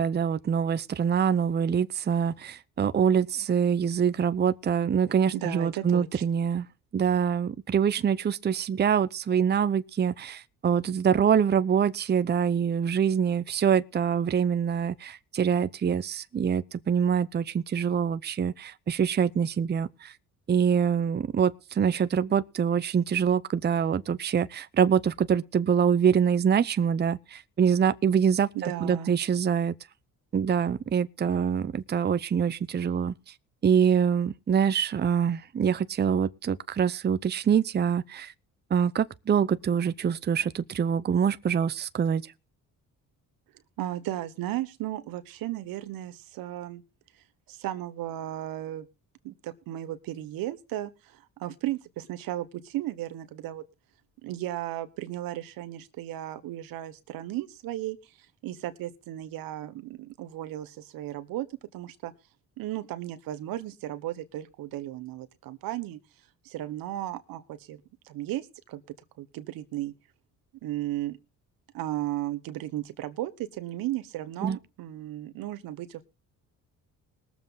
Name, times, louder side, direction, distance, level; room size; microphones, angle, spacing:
voice 1, 0.0-6.7 6.9-20.1 20.5-29.7 30.3-33.1 33.6-38.3 38.7-42.2 74.4-74.6, right 7 dB, 30° right, 0.7 m, -25 dB
voice 2, 5.3-6.2 28.5-29.1 43.8-46.8 47.5-48.9 49.2-53.6 54.2-58.1 58.4-61.5 61.7-62.1 62.6-66.0 66.4-67.8 68.1-68.8 69.2-69.9 70.6-71.2 71.7-76.0, right 14 dB, 85° right, 1.3 m, -35 dB
21.0 x 7.2 x 3.9 m
cardioid pair, 95°, 34 cm